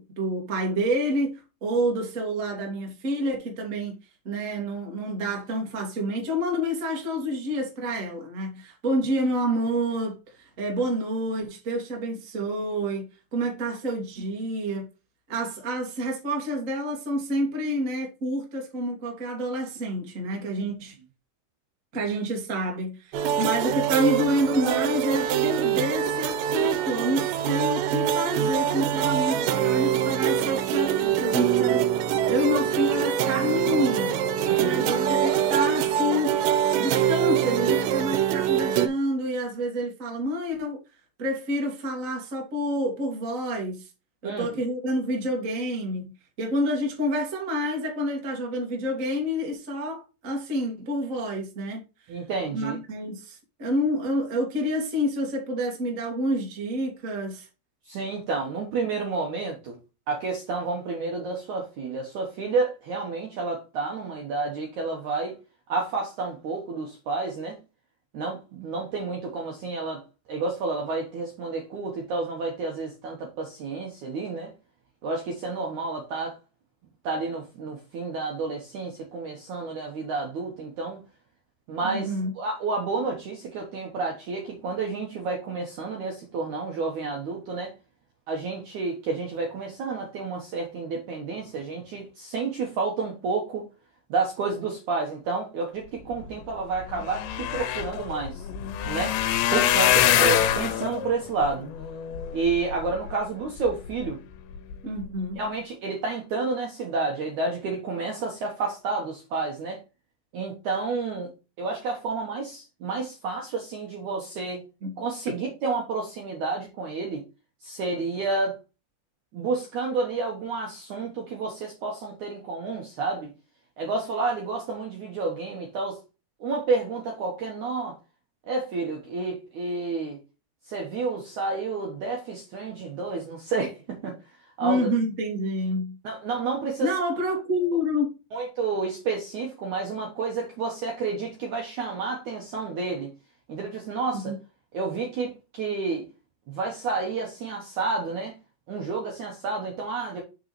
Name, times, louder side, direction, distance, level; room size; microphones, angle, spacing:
voice 1, 0.0-4.0 4.2-13.0 13.3-14.8 15.3-20.9 21.9-31.8 32.3-34.2 34.6-36.3 36.8-40.8 41.2-43.8 44.2-46.1 46.4-51.8 52.5-57.5 81.8-82.3 104.8-105.4 114.8-114.9 134.6-136.0 136.8-138.1 144.2-144.3, equal, 35° right, 1.2 m, -28 dB
sound 1, 23.1-38.9, right 9 dB, 90° right, 2.8 m, -24 dB
voice 2, 34.5-34.9 44.2-44.5 52.1-52.8 57.9-59.8 60.1-65.4 65.7-67.6 68.1-70.0 70.3-74.5 75.0-76.4 77.0-81.0 81.7-87.7 88.3-93.6 94.1-98.5 98.8-99.2 99.5-101.7 102.3-104.2 105.4-109.8 110.3-111.3 111.6-114.6 115.0-117.2 117.6-118.6 119.3-123.3 123.8-126.0 126.4-128.0 128.5-130.2 130.7-134.9 136.0-136.9 138.3-143.1 143.5-144.4 144.7-146.1 146.5-148.4 148.7-150.2, right 4 dB, 70° right, 1.9 m, -30 dB
sound 2, 96.4-96.5 96.7-103.1 103.7-104.1 104.5-104.7 105.0-105.1, left 11 dB, 85° left, 2.9 m, -25 dB
6.6 x 6.3 x 3.1 m
omnidirectional pair, 4.9 m